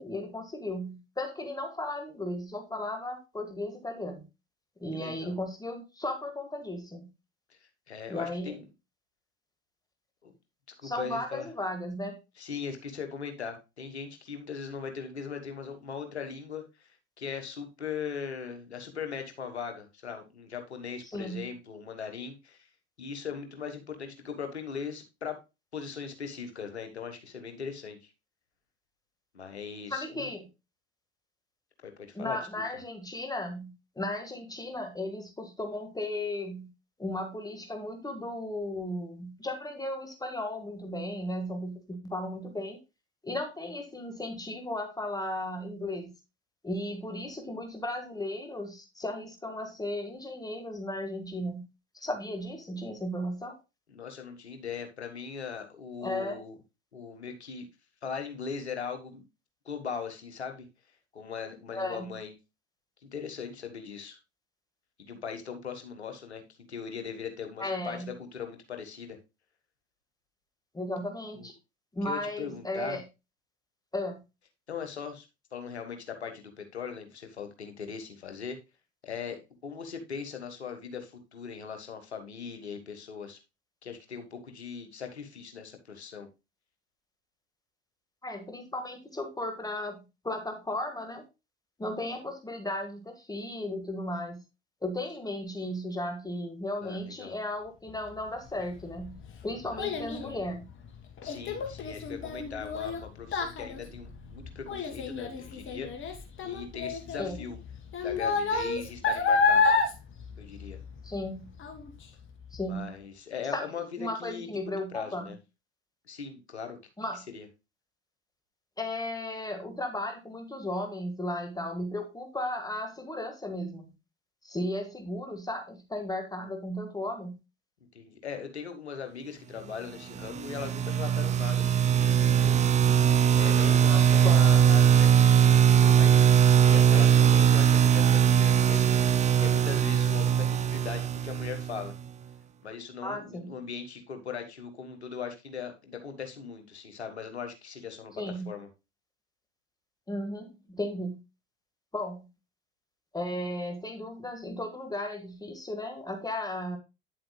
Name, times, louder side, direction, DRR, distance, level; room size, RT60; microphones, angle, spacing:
voice 1, 0.0-4.2 4.8-7.1 8.1-8.6 10.8-12.2 21.0-21.5 29.9-30.5 32.1-36.7 37.0-42.8 43.2-46.1 46.6-51.6 51.9-53.6 56.0-56.4 61.7-62.2 67.6-68.1 70.7-71.5 71.9-73.0 73.9-74.2 88.2-91.2 91.8-94.4 94.8-100.7 107.2-107.4 111.0-111.5 112.5-113.0 113.5-113.6 114.0-115.3 117.0-117.3 118.8-123.9 124.4-127.3 133.9-134.4 143.0-143.6 148.2-148.5 150.1-151.2 151.9-152.3 153.1-156.8, left 1 dB, 10° left, 5 dB, 1.6 m, -35 dB
voice 2, 4.9-5.4 7.5-8.7 10.2-10.3 10.7-11.5 12.4-22.7 23.0-25.4 25.7-28.0 29.3-30.3 31.8-32.4 53.9-56.5 56.9-57.7 58.0-59.2 59.6-60.7 61.1-62.3 63.0-64.2 65.0-66.4 66.7-69.2 71.3-71.5 72.0-73.0 74.7-75.2 75.5-78.6 79.0-83.4 83.8-86.3 96.8-97.3 99.7-99.8 100.2-100.3 101.2-107.6 108.0-109.7 110.4-110.8 112.7-114.5 114.9-115.4 116.0-116.8 117.3-117.5 127.9-132.7 133.4-136.2 136.6-141.9 142.6-148.1 148.4-148.7, left 6 dB, 80° left, 7 dB, 1.4 m, -40 dB
Child speech kid speaking, 98.6-111.3 111.6-112.0 112.5-112.6, left 4 dB, 40° left, 2.1 m, -30 dB
sound 1, 130.1-141.9, right 8 dB, 20° right, 0.5 m, -21 dB
9.3 x 7.7 x 2.2 m, 0.26 s
figure-of-eight pair, 70°, 32 cm